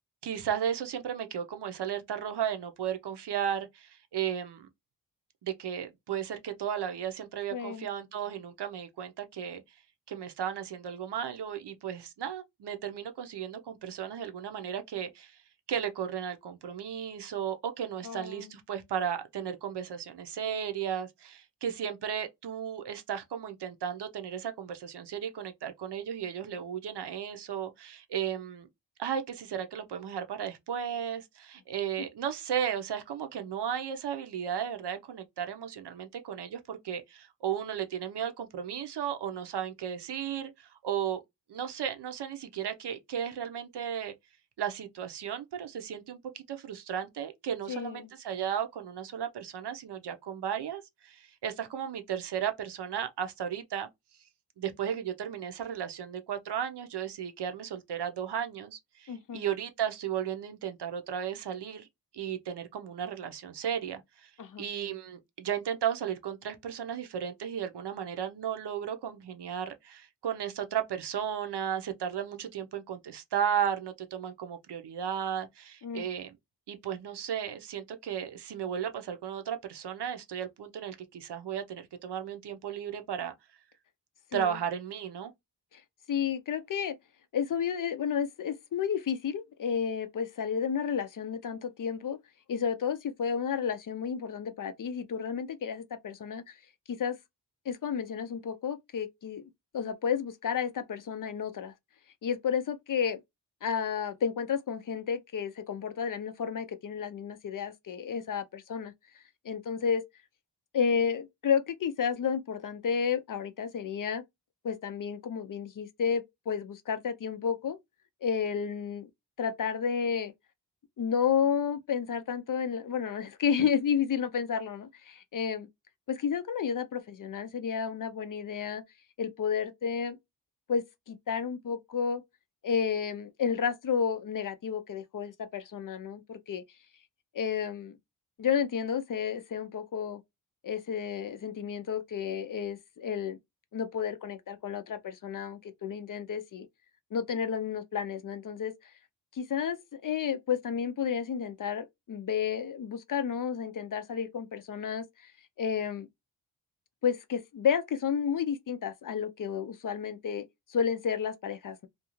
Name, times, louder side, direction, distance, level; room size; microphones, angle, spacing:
voice 1, 0.2-4.7 5.4-9.6 10.1-15.4 15.7-28.7 29.0-41.2 41.5-44.1 44.6-53.9 54.6-61.9 62.1-64.3 64.6-76.3 76.7-83.3 84.3-85.3, right 8 dB, 65° right, 0.6 m, -35 dB
voice 2, 7.5-7.9 18.0-18.5 47.7-48.1 59.1-59.4 64.4-64.7 75.8-76.1 84.3-84.6 85.7-85.8 86.1-86.9 87.3-92.2 92.5-96.6 96.9-97.2 97.7-99.4 99.7-101.7 102.2-103.2 103.6-108.9 109.5-110.0 110.7-114.2 114.6-117.8 118.2-119.1 119.4-120.3 121.0-125.7 126.1-128.8 129.2-130.2 130.7-132.2 132.6-136.6 137.3-138.0 138.4-140.2 140.6-143.4 143.7-146.7 147.1-148.7 149.3-149.8 150.0-155.3 155.6-156.1 157.0-160.4 160.7-161.9, left 7 dB, 50° left, 0.4 m, -31 dB
2.5 x 2.3 x 2.9 m
wide cardioid pair, 80°, 43 cm